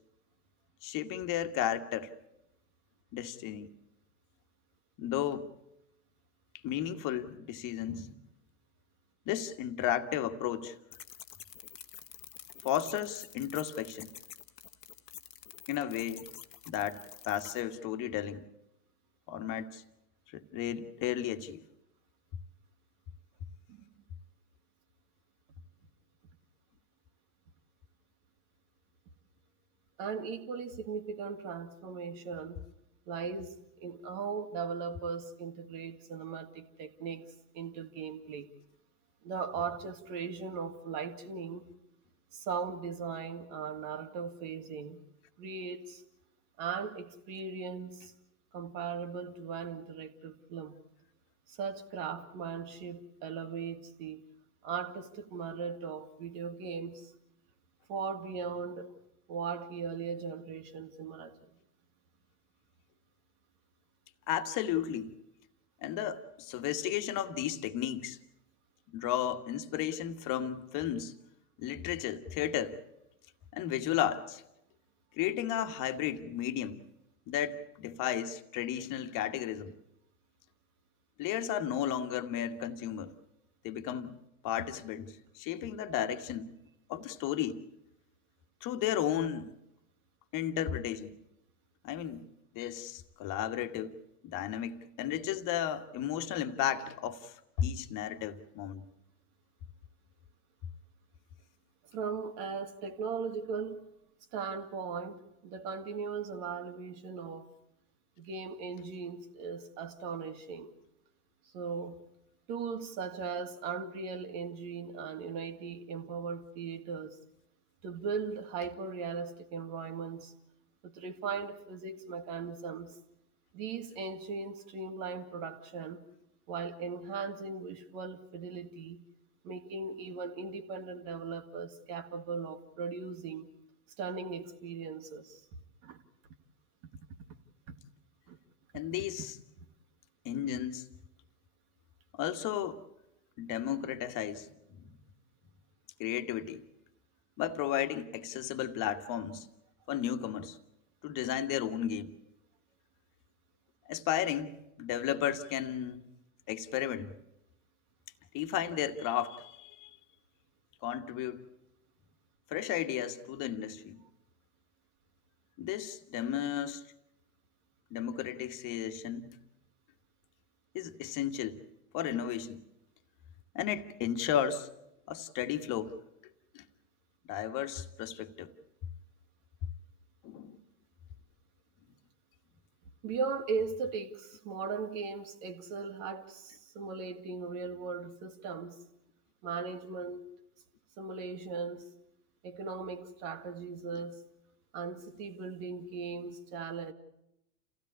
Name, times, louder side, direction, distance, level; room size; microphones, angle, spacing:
voice 1, 0.8-2.1 3.1-3.7 5.0-5.5 6.6-8.1 9.2-10.7 12.6-14.1 15.7-16.3 16.7-18.5 19.3-19.8 20.3-21.6 64.3-65.1 65.8-68.2 68.9-71.1 71.6-72.8 73.5-74.4 75.2-76.8 77.3-79.7 81.2-83.1 83.6-84.2 84.4-86.5 86.9-87.6 88.6-89.5 90.3-91.1 91.8-92.3 92.5-93.9 94.2-98.8 138.7-139.4 140.2-140.9 142.1-142.8 143.4-145.0 146.0-146.6 147.4-149.5 149.9-150.6 151.0-152.1 153.9-156.1 156.5-157.1 158.3-159.9 160.8-161.4 162.5-164.0 165.6-166.8 167.9-169.4 170.7-171.6 171.9-172.6 173.5-174.7 175.1-175.9 176.5-176.6 177.3-178.5 180.2-180.6 193.9-194.0, left 10 dB, 40° left, 1.7 m, -34 dB
sound 1, 10.9-17.6, left 11 dB, 75° left, 1.3 m, -49 dB
voice 2, 30.0-32.6 33.1-33.5 33.8-37.3 37.5-38.5 39.2-41.7 42.3-45.0 45.4-46.0 46.6-48.1 48.5-50.8 51.5-54.2 54.6-57.1 57.9-58.9 59.3-61.4 101.9-103.8 104.3-107.5 108.2-110.7 111.5-112.0 112.5-117.2 117.8-120.3 120.8-122.9 123.5-126.0 126.5-129.0 129.4-133.5 134.0-135.4 135.8-136.0 137.7-137.8 138.3-138.4 183.0-188.7 189.4-190.2 191.0-191.9 192.4-194.2 194.7-196.9, right 5 dB, 50° right, 2.4 m, -38 dB
29.0 x 16.0 x 8.5 m
hypercardioid pair, 95°, 49 cm